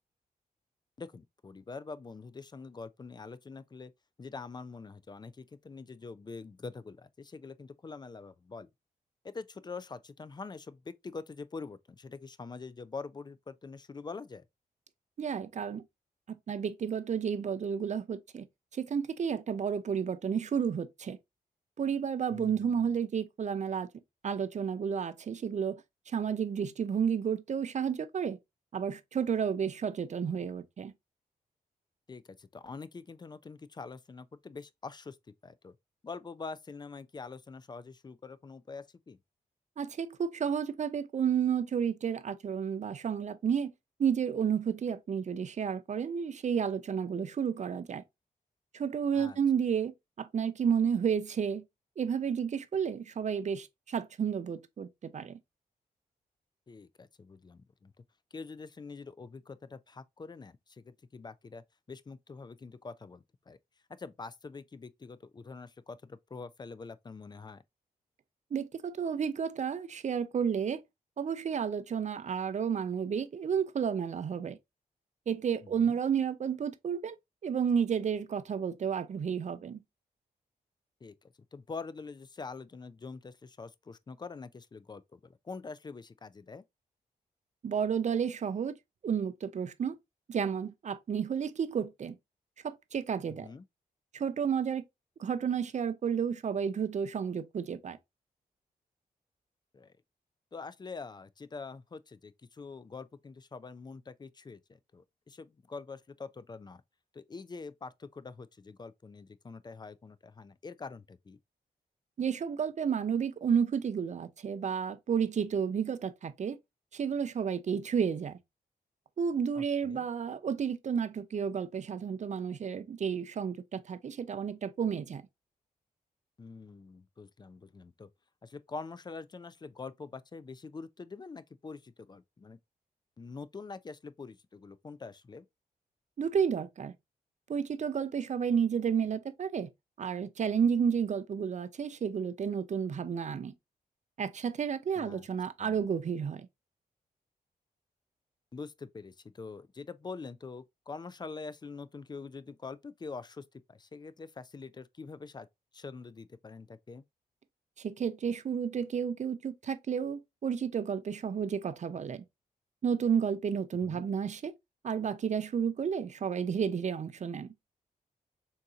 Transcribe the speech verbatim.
দেখুন, পরিবার বা বন্ধুদের সঙ্গে গল্প নিয়ে আলোচনা করলে যেটা আমার মনে হয় যে অনেকেই কিন্তু নিজের যে অভিজ্ঞতাগুলো আছে সেগুলো কিন্তু খোলামেলাভাবে বলে। এতে ছোটরাও সচেতন হন। এসব ব্যক্তিগত যে পরিবর্তন সেটা কি সমাজের যে বড় পরিবর্তনের শুরু বলা যায়? যায়। কারণ আপনার ব্যক্তিগত যেই বদলগুলা হচ্ছে, সেখান থেকেই একটা বড় পরিবর্তনের শুরু হচ্ছে। পরিবার বা বন্ধু হুম। মহলের যেই খোলামেলা আচ আলোচনাগুলো আছে, সেগুলো সামাজিক দৃষ্টিভঙ্গি গড়তেও সাহায্য করে, আবার ছোটরাও বেশ সচেতন হয়ে ওঠে। ঠিক আছে। তো অনেকেই কিন্তু নতুন কিছু আলোচনা করতে বেশ অস্বস্তি পায়। তো গল্প বা সিনেমায় কি আলোচনা সহজে শুরু করার কোনো উপায় আছে কি? আছে খুব সহজভাবে কোনো চরিত্রের আচরণ বা সংলাপ নিয়ে নিজের অনুভূতি আপনি যদি শেয়ার করেন, সেই আলোচনাগুলো শুরু করা যায়। ছোট উদাহরণ আচ্ছা। দিয়ে আপনার কি মনে হয়েছে? এভাবে জিজ্ঞেস করলে সবাই বেশ স্বাচ্ছন্দ্য বোধ করতে পারে। ঠিক আছে, বুঝলাম, বুঝলাম। তো কেউ যদি আসলে নিজের অভিজ্ঞতাটা ভাগ করে নেন, সেক্ষেত্রে কি বাকিরা বেশ মুক্তভাবে কিন্তু কথা বলতে পারে। আচ্ছা, বাস্তবে কি ব্যক্তিগত উদাহরণ আসলে কতটা প্রভাব ফেলে বলে আপনার মনে হয়? ব্যক্তিগত অভিজ্ঞতা শেয়ার করলে অবশ্যই আলোচনা আরও মানবিক এবং খোলামেলা হবে। এতে হুম, হুম। অন্যরাও নিরাপদ বোধ করবেন এবং নিজেদের কথা বলতেও আগ্রহী হবেন। ঠিক আছে। তো বড় দলে যে সে আলোচনার জমতে আসলে সহজ প্রশ্ন করা নাকি আসলে গল্প বলা, কোনটা আসলে বেশি কাজে দেয়? বড় দলে সহজ, উন্মুক্ত প্রশ্ন যেমন আপনি হলে কি করতেন সবচেয়ে কাজে হুম, দেয়। হুম। ছোট মজার ঘটনা শেয়ার করলেও সবাই দ্রুত সংযোগ খুঁজে পায়। রাইট। তো আসলে আ যেটা হচ্ছে যে কিছু গল্প কিন্তু সবার মনটাকেই ছুঁয়ে যায়। তো এসব গল্প আসলে ততটা নয়। তো এই যে পার্থক্যটা হচ্ছে যে গল্প নিয়ে যে কোনটায় হয়, কোনটায় হয় না। এর কারণটা কি? যেসব গল্পে মানবিক অনুভূতিগুলো আছে বা পরিচিত অভিজ্ঞতা থাকে, সেগুলো সবাইকেই ছুঁয়ে যায়। খুব দূরের ওকে। বা অতিরিক্ত নাটকীয় গল্পে সাধারণত মানুষের যেই সংযোগটা থাকে সেটা অনেকটা কমে যায়। হুম, বুঝলাম, বুঝলাম। তো আসলে কর্মশালার জন্য আসলে গল্প বাছাই বেশি গুরুত্ব দিবেন নাকি পরিচিত গল্প? মানে নতুন নাকি আসলে পরিচিতগুলো কোনটা আসলে? দুটোই দরকার। পরিচিত গল্পে সবাই নিজেদের মেলাতে পারে, আর চ্যালেঞ্জিং যে গল্পগুলো আছে সেগুলোতে নতুন ভাবনা আনে। একসাথে রাখলে আলোচনা আচ্ছা। আরও গভীর হয়। বুঝতে পেরেছি। তো যেটা বললেন, তো কর্মশালায় আসলে নতুন কেউ যদি গল্পে কেউ অস্বস্তি পায়, সেক্ষেত্রে ফ্যাসিলিটেটর কিভাবে স্বাচ্ছন্দ্য দিতে পারেন তাকে? সেক্ষেত্রে শুরুতে কেউ, কেউ চুপ থাকলেও পরিচিত গল্পে সহজে কথা বলেন। নতুন গল্পে নতুন হুম। ভাবনা আসে, আর বাকিরা শুরু করলে সবাই ধীরে, ধীরে অংশ নেন।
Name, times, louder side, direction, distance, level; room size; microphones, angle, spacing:
voice 1, 1.0-3.9 4.2-8.7 9.2-14.4 22.3-22.9 32.1-35.2 35.4-35.8 36.0-39.2 49.1-49.4 56.7-57.9 58.3-63.6 64.0-67.6 75.6-76.0 81.0-86.6 93.3-93.7 99.7-99.9 100.5-106.8 107.1-111.4 119.5-120.1 126.4-128.1 128.4-132.6 133.2-135.5 145.0-145.3 145.6-145.8 148.5-155.5 155.7-157.0 163.8-164.0, left 4 dB, 25° left, 0.3 m, -45 dB
voice 2, 15.2-15.8 16.3-18.5 18.7-21.2 21.8-23.9 24.2-25.8 26.1-28.4 28.7-30.9 39.8-43.7 44.0-48.0 48.7-49.9 50.2-51.7 52.0-55.4 68.5-70.8 71.2-74.6 75.3-77.2 77.4-79.8 87.6-88.8 89.0-90.0 90.3-92.2 92.6-93.5 94.1-94.8 95.2-98.0 112.2-116.6 116.9-118.4 119.2-125.2 136.2-136.9 137.5-139.7 140.0-143.5 144.2-146.5 157.8-162.2 162.8-164.5 164.8-167.5, right 7 dB, 50° right, 0.5 m, -31 dB
3.8 x 2.7 x 2.4 m
cardioid pair, 55°, 16 cm